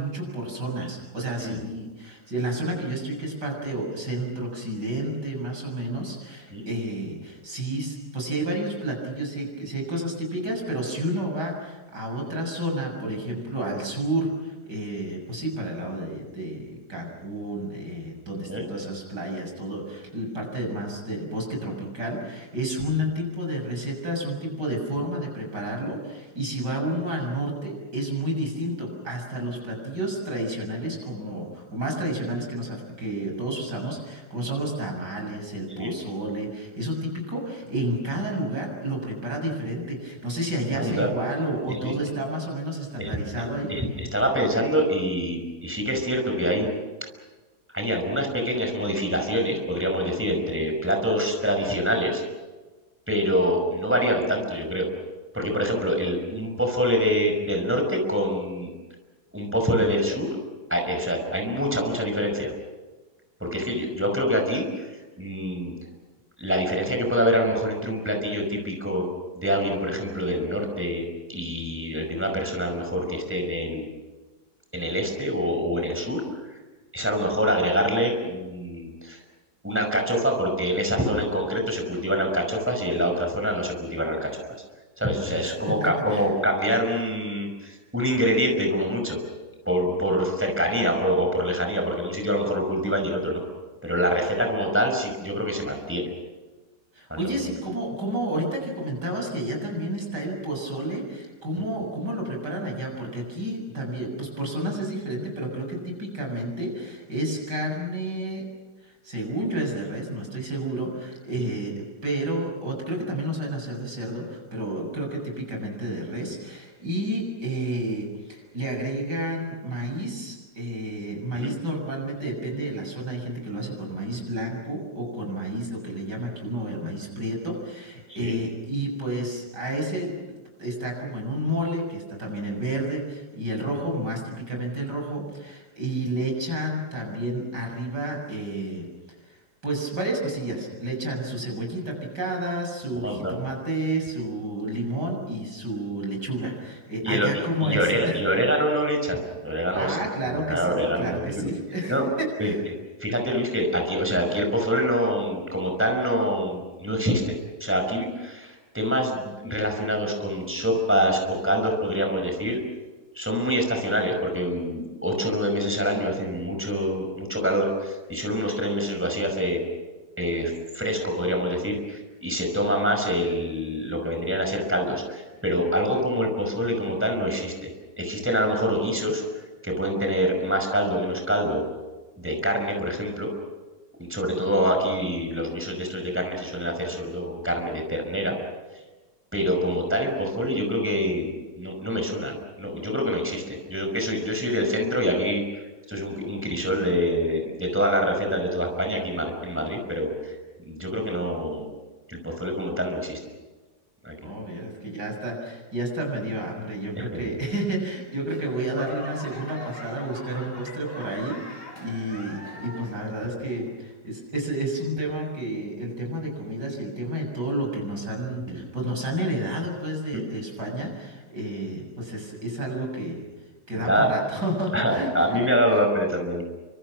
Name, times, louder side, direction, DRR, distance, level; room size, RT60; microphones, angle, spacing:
voice 1, 0.0-43.7 85.3-85.5 85.8-86.3 96.9-108.4 108.8-130.1 130.6-138.9 139.3-139.4 139.6-148.2 149.8-152.6 204.2-223.2 223.7-225.8, right 1 dB, 75° right, 1 dB, 7.7 m, -30 dB
voice 2, 40.7-41.1 41.7-41.9 43.0-43.1 43.4-46.7 47.7-52.2 53.1-54.9 55.3-58.7 59.3-60.4 60.7-62.5 63.4-64.9 65.2-65.7 66.4-69.1 69.4-71.0 71.3-73.9 74.7-76.2 76.5-76.6 76.9-79.2 79.6-84.4 85.0-89.2 89.7-93.4 93.8-96.1 97.2-97.4 101.6-101.7 111.3-111.5 121.3-121.5 128.2-128.3 143.0-143.3 147.0-147.3 147.6-150.0 150.3-151.5 151.9-152.1 152.4-152.5 153.0-162.6 163.2-169.6 170.2-177.7 178.0-179.2 179.6-181.6 182.2-183.3 184.0-188.4 189.3-195.4 195.9-201.7 202.1-203.2 204.0-204.2 207.1-207.2 218.5-218.6 220.1-220.2 223.9-224.1 224.7-226.4, equal, 5° right, 3 dB, 5.7 m, -25 dB
Laughter / Clapping / Crowd, 208.3-213.1 213.4-213.9 214.5-214.6, left 1 dB, 35° left, 6.0 m, -41 dB
29.0 x 26.0 x 6.3 m, 1.3 s
omnidirectional pair, 1.8 m